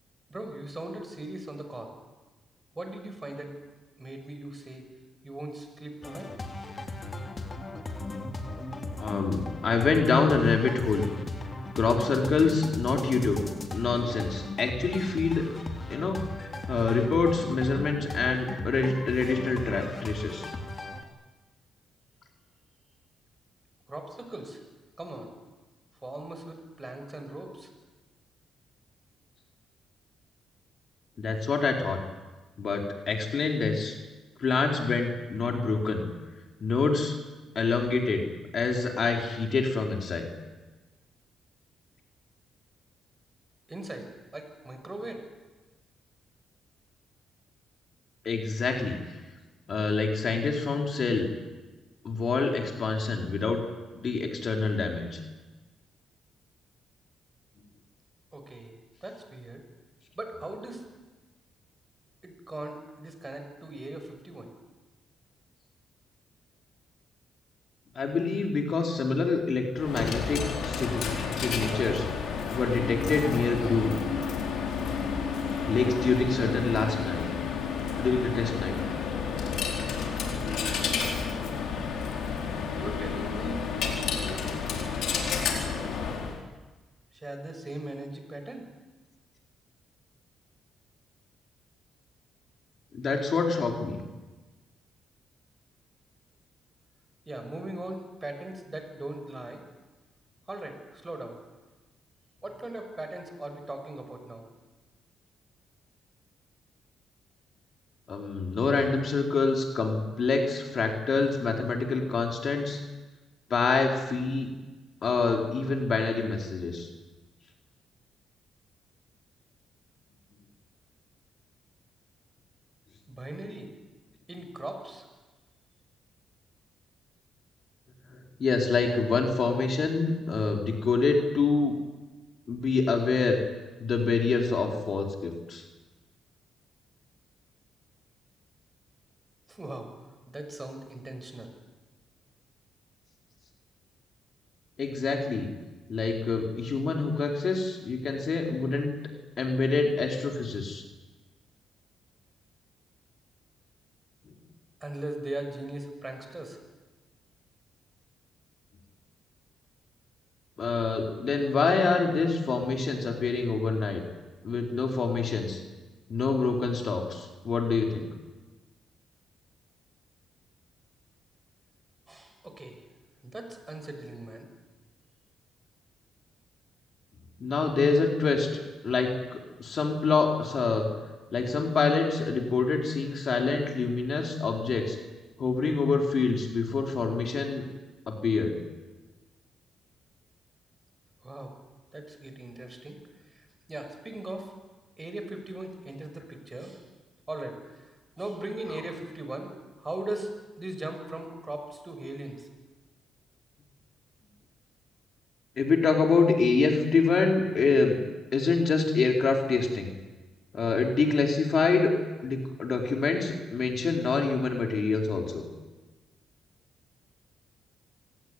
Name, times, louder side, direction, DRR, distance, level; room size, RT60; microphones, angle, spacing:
voice 1, 0.3-1.9 2.7-3.5 4.0-4.9 5.2-6.3 23.9-24.6 25.0-25.3 26.0-27.7 43.7-44.1 44.3-45.2 58.3-58.7 59.0-59.6 60.1-60.8 62.2-64.5 82.8-86.0 87.1-88.6 97.3-99.6 100.5-101.3 102.4-104.4 123.1-123.7 124.3-125.1 139.5-139.9 140.3-141.5 154.8-156.6 172.1-172.8 173.2-174.5 191.2-191.5 191.9-193.0 193.3-194.5 195.0-196.9 197.3-199.5 199.8-202.5, right 1 dB, 20° right, 6 dB, 6.6 m, -39 dB
sound 1, 6.0-21.0, left 2 dB, 35° left, 3.8 m, -37 dB
voice 2, 9.0-11.1 11.7-15.5 15.9-16.2 16.7-20.5 31.2-32.0 32.6-33.9 34.4-36.0 36.6-37.1 37.5-40.3 48.2-49.0 49.7-51.3 52.0-53.6 53.9-55.2 68.0-71.0 71.3-72.1 72.5-74.0 75.6-77.3 78.0-78.8 92.9-94.0 108.1-112.8 113.5-114.5 115.0-116.9 128.4-131.8 132.5-133.4 133.8-135.6 144.8-145.5 145.9-148.9 149.4-150.8 160.6-164.0 164.4-165.6 166.1-168.1 177.4-180.9 181.3-185.0 185.4-187.6 188.1-188.6 205.6-208.0 208.3-209.9 210.5-211.9 212.2-215.4, left 4 dB, 50° left, 2 dB, 4.4 m, -26 dB
Coin (dropping), 69.8-86.4, left 6 dB, 75° left, 4.5 m, -31 dB
26.0 x 18.0 x 9.9 m, 1.2 s
cardioid pair, 80°, 0 cm